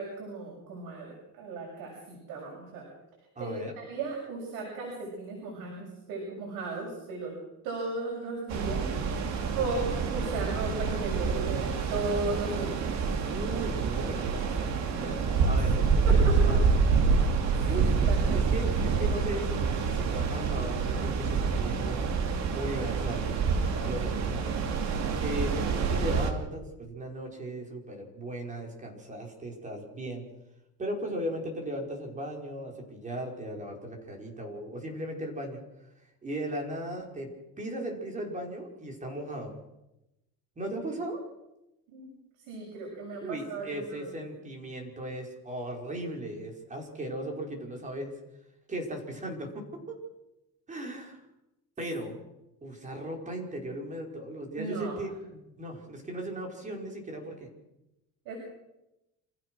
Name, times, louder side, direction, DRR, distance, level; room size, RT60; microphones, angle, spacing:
voice 1, 0.0-2.9 3.4-7.4 7.6-9.2 9.6-9.9 10.1-13.1 15.5-15.6 16.1-16.6 17.7-17.8 18.1-18.5 41.9-44.1 54.6-55.0 58.3-58.4, right 3 dB, 75° right, 0 dB, 7.2 m, -36 dB
voice 2, 3.4-3.7 9.6-9.7 13.2-16.6 17.7-18.0 18.3-22.1 22.5-23.3 23.5-24.6 25.2-30.2 30.8-35.6 36.2-37.3 37.6-39.6 40.6-41.2 43.2-48.1 48.7-50.0 50.7-51.2 51.8-52.2 52.6-57.5, right 1 dB, 20° right, 2 dB, 5.2 m, -37 dB
sound 1, 8.5-26.3, right 5 dB, 55° right, 2.8 m, -27 dB
27.0 x 15.5 x 6.3 m, 0.93 s
cardioid pair, 135°, 34 cm